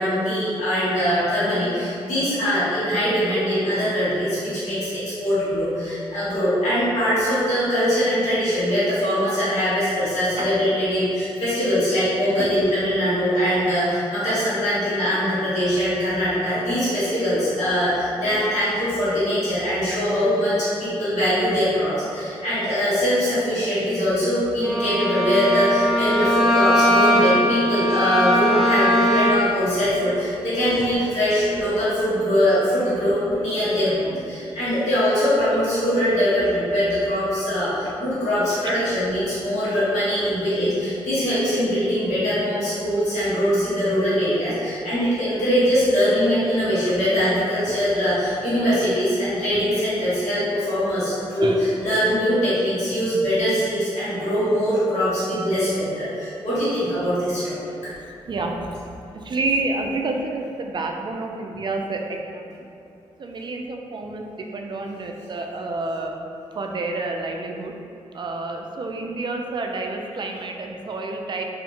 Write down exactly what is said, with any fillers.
tea and uh, turmeric. These are in high demand in other countries, which makes export grow uh, grow and parts of the culture and tradition where the farmers and harvesters are celebrated in festivals like Pongal in Tamil Nadu and uh, Makar Sankranti in Andhra Pradesh and Karnataka. These festivals, uh, they are thankful for the nature and show how much people value their crops. And uh, self-sufficient is also inevitable where the where the food crops grown well. People uh, don't have to depend on outside food. They can eat fresh local food grow, food grown near their home. And they also promote rural development where the crops uh, good crops production means more money in village. This helps in building better homes, schools and roads in the rural areas, and it encourages learning and innovation where the agriculture uh, universities and training centers help farmers to learn new techniques, use better seeds and grow more crops with less water. What do you think about this topic? Yeah, actually, agriculture is the backbone of India's uh, economy. So millions of farmers depend on it uh, uh, for their uh, livelihood. Uh, so India's uh, diverse climate and soil type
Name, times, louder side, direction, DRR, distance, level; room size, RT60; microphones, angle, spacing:
voice 1, 0.0-57.6, equal, 75° left, -13 dB, 1.1 m, -22 dB
Bowed string instrument, 24.6-29.6, equal, ahead, 0.8 m, -20 dB
voice 2, 58.3-58.8 59.1-62.6 63.2-66.2 66.5-67.7 68.1-71.4, right 3 dB, 40° right, 2 dB, 0.4 m, -29 dB
2.6 x 2.4 x 2.5 m, 2.6 s
supercardioid pair, 45°, 12 cm